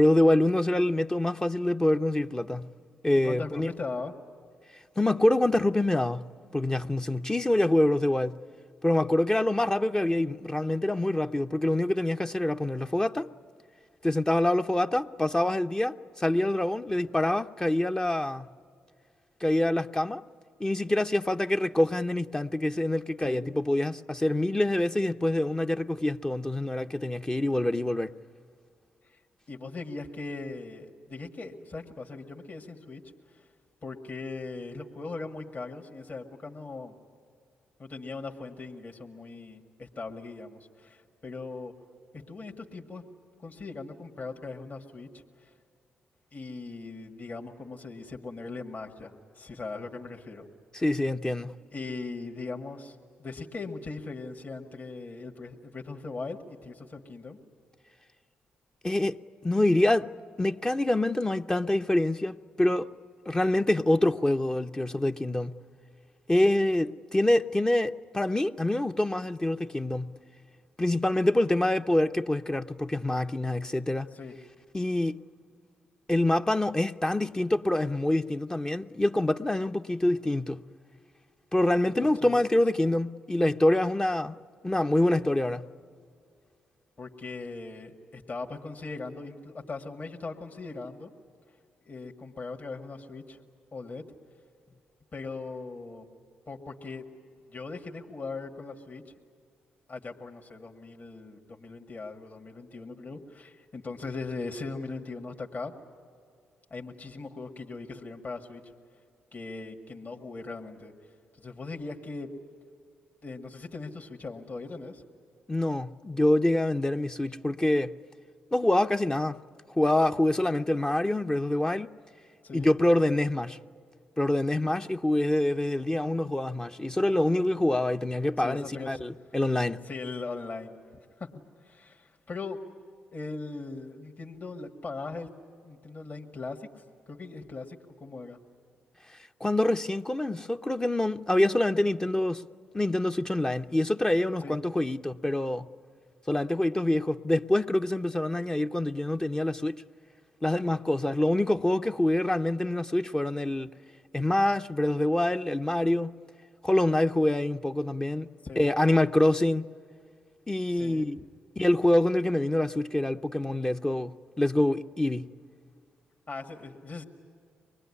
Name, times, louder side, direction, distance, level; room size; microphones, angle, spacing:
voice 1, 0.0-2.8 3.0-3.7 5.0-8.4 8.8-13.3 14.0-18.5 19.4-20.2 20.6-28.1 50.7-51.6 58.8-59.2 59.4-60.1 60.4-62.9 63.3-65.6 66.3-70.2 70.8-74.1 74.7-75.2 76.1-80.6 81.5-84.4 84.6-85.7 115.5-118.0 118.5-119.4 119.8-121.9 122.5-123.6 124.2-129.8 139.4-142.4 142.7-145.7 146.3-149.8 150.4-153.7 154.1-156.2 156.6-158.3 158.6-159.7 160.5-161.2 161.6-165.3, left 1 dB, 15° left, 0.7 m, -26 dB
voice 2, 3.2-4.1 23.2-23.4 29.1-29.2 29.5-33.4 33.8-36.9 37.8-41.8 42.1-43.0 43.4-45.5 46.3-50.5 51.7-57.4 74.1-74.4 82.0-82.5 87.0-91.1 91.9-93.4 93.7-94.0 95.1-96.1 96.5-97.0 97.5-99.1 99.9-105.7 106.7-108.6 109.3-110.9 111.3-112.3 113.2-115.0 122.4-122.7 128.4-129.0 129.8-130.8 131.2-131.3 131.6-132.6 133.1-135.3 135.6-138.4 144.4-144.6 158.4-158.7 160.7-161.1 166.3-167.0, left 3 dB, 45° left, 1.9 m, -39 dB
24.5 x 20.5 x 9.9 m
hypercardioid pair, 50°, 4 cm